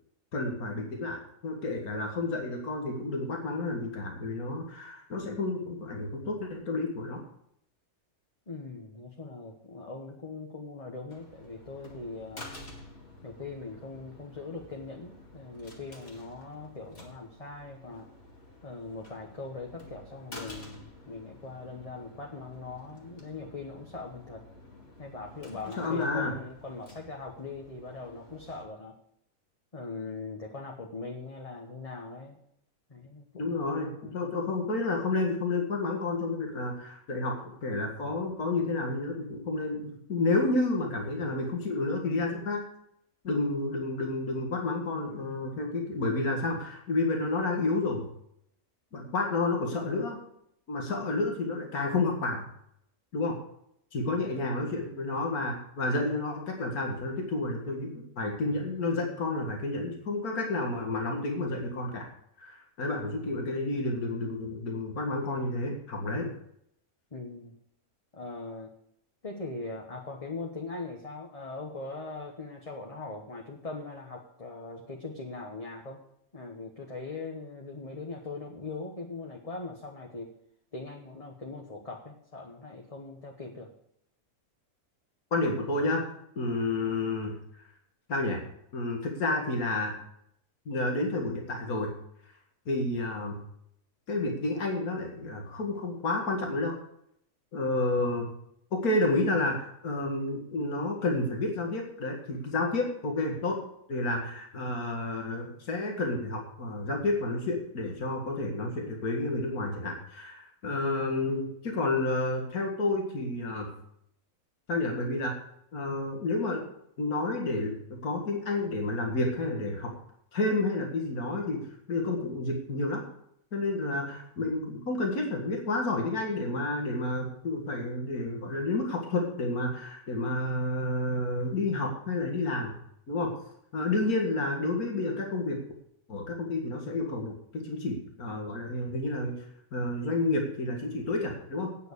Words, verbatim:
cần phải bình tĩnh lại. Kể cả là không dạy được con thì cũng đừng bắt nó làm gì cả, bởi vì nó nó sẽ không không ảnh hưởng không tốt đến tâm lý của nó. Ừ, nói chung là ông cũng cũng nói đúng đấy, tại vì tôi thì uh, nhiều khi mình không không giữ được kiên nhẫn, nhiều khi mà nó kiểu nó làm sai và uh, một vài câu đấy các kiểu xong rồi mình mình lại qua đâm ra một phát mắng nó, nên nhiều khi nó cũng sợ mình thật. Hay bảo ví dụ bảo con, con mở sách ra học đi thì bắt đầu nó cũng sợ bảo là ừ, để con học một mình hay là như nào đấy. Đấy, cũng... Đúng rồi, tôi, tôi không tôi là không nên không nên quát mắng con trong cái việc là dạy học, kể là có có như thế nào đi nữa thì cũng không nên. Nếu như mà cảm thấy là mình không chịu được nữa thì đi ra chỗ khác, đừng đừng đừng đừng quát mắng con uh, theo cái, bởi vì là sao? Bởi vì nó nó đang yếu rồi, bạn quát nó nó còn sợ nữa, mà sợ nữa thì nó lại càng không học bài, đúng không? Chỉ có nhẹ nhàng nói chuyện với nó và và dạy cho nó cách làm sao để cho nó tiếp thu, và phải kiên nhẫn. Nó dạy con là phải kiên nhẫn, chứ không có cách nào mà mà nóng tính mà dạy cho con cả. Đấy, bạn phải rút kinh nghiệm cái đấy đi, đừng đừng đừng đừng quát mắng con như thế, hỏng đấy. Ừ. Ờ, thế thì à, còn cái môn tiếng Anh thì sao? Ờ, ông có cho bọn nó học ở ngoài trung tâm hay là học uh, cái chương trình nào ở nhà không? À, vì tôi thấy mấy đứa nhà tôi nó cũng yếu cái môn này quá, mà sau này thì tiếng Anh cũng là cái môn phổ cập ấy, sợ nó lại không theo kịp được. Quan điểm của tôi nhá, uhm, sao nhỉ? Uhm, thực ra thì là đến thời buổi hiện tại rồi thì uh, cái việc tiếng Anh nó lại uh, không không quá quan trọng nữa đâu. Uh, ok, đồng ý là là uh, nó cần phải biết giao tiếp đấy, thì giao tiếp ok tốt thì là uh, sẽ cần phải học uh, giao tiếp và nói chuyện để cho có thể nói chuyện được với người nước ngoài chẳng hạn. Uh, chứ còn uh, theo tôi thì uh, sao nhỉ, bởi vì là uh, nếu mà nói để có tiếng Anh để mà làm việc hay là để học thêm hay là cái gì đó thì bây giờ công cụ dịch nhiều lắm, cho nên là mình cũng không cần thiết phải biết quá giỏi tiếng Anh để mà để mà phải để gọi là đến mức học thuật để mà để mà đi học hay là đi làm, đúng không? À, đương nhiên là đối với bây giờ các công việc của các công ty thì nó sẽ yêu cầu cái chứng chỉ uh, gọi là hình như là uh, doanh nghiệp thì là chứng chỉ tối cả, đúng không?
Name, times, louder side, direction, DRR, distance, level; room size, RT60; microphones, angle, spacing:
voice 1, 0.3-7.2 25.8-26.3 33.3-42.6 43.2-48.1 48.9-50.2 50.7-52.5 53.1-53.4 53.9-62.1 62.4-66.3 85.3-86.1 86.4-87.4 88.1-88.4 88.7-90.0 90.7-91.9 92.7-93.4 94.1-96.8 97.5-98.3 98.7-103.6 103.9-113.7 114.7-115.4 115.7-116.6 117.0-119.9 120.3-123.0 123.5-132.7 133.1-133.3 133.7-135.6 136.1-139.4 139.7-141.7, left 2 dB, 75° left, 1 dB, 2.4 m, -30 dB
voice 2, 8.5-12.5 13.2-18.1 18.6-24.4 25.0-29.0 29.7-32.4 32.9-33.7 34.0-34.5 54.1-54.3 67.1-67.6 68.1-68.7 69.2-76.0 76.3-80.3 80.7-83.7, left 3 dB, 25° left, 0 dB, 1.2 m, -41 dB
sound 1, 11.1-28.6, left 2 dB, 45° left, 2.6 m, -50 dB
9.1 x 8.2 x 8.2 m, 0.73 s
omnidirectional pair, 1.6 m